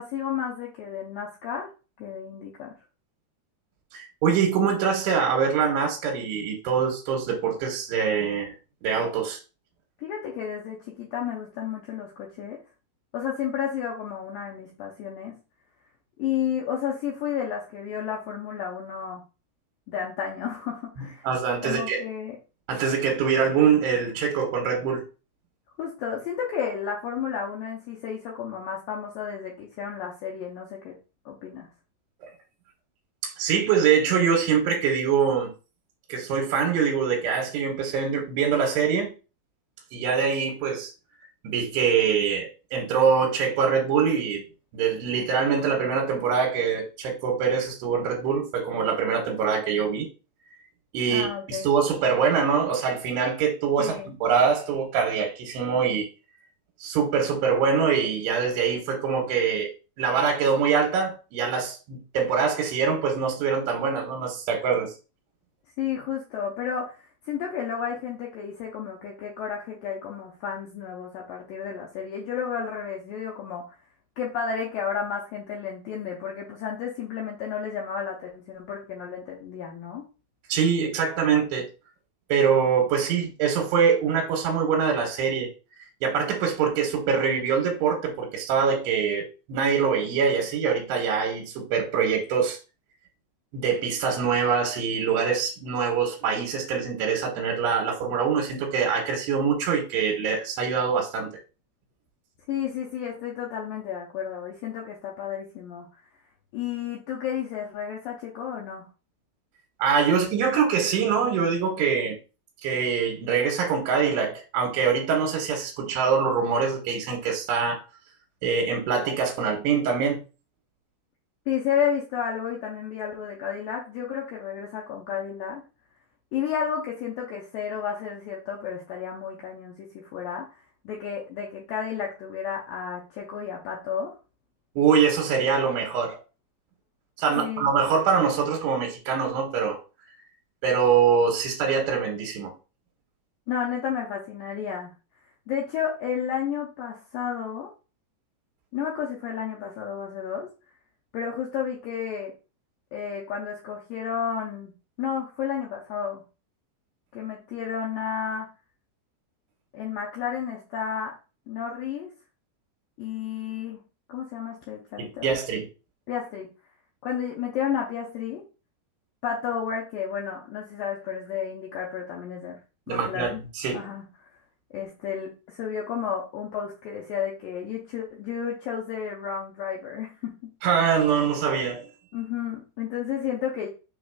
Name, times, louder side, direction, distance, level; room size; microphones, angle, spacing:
voice 1, 0.0-1.7 2.0-2.7 10.0-12.6 13.1-15.4 16.2-19.2 19.9-21.3 21.6-22.4 25.8-31.0 31.3-31.7 51.1-51.7 53.8-54.1 65.8-73.8 74.2-80.0 102.5-105.9 106.5-108.9 121.5-125.6 126.3-130.5 130.8-134.2 137.4-137.7 143.5-144.9 145.5-147.7 148.7-150.5 151.1-152.3 152.9-154.7 155.0-156.2 157.1-158.5 159.7-161.2 161.5-162.1 163.0-163.8 164.1-165.3 166.1-166.5 167.0-168.4 169.2-172.6 172.9-173.4 173.7-174.0 174.7-180.5 182.1-183.7, left 8 dB, 85° left, 2.0 m, -32 dB
voice 2, 3.9-8.5 8.8-9.4 21.0-22.0 22.7-25.0 33.2-35.5 36.1-39.1 39.9-40.9 41.4-44.4 44.7-50.1 50.9-56.1 56.8-59.7 60.0-64.9 80.5-81.7 82.3-85.5 86.0-92.6 93.5-101.3 109.8-112.2 112.6-117.8 118.4-120.2 134.8-136.2 137.2-139.8 140.6-142.5 165.0-165.7 172.9-173.3 173.6-173.8 180.6-181.9, right 6 dB, 85° right, 2.9 m, -24 dB
6.5 x 3.0 x 2.3 m
omnidirectional pair, 4.8 m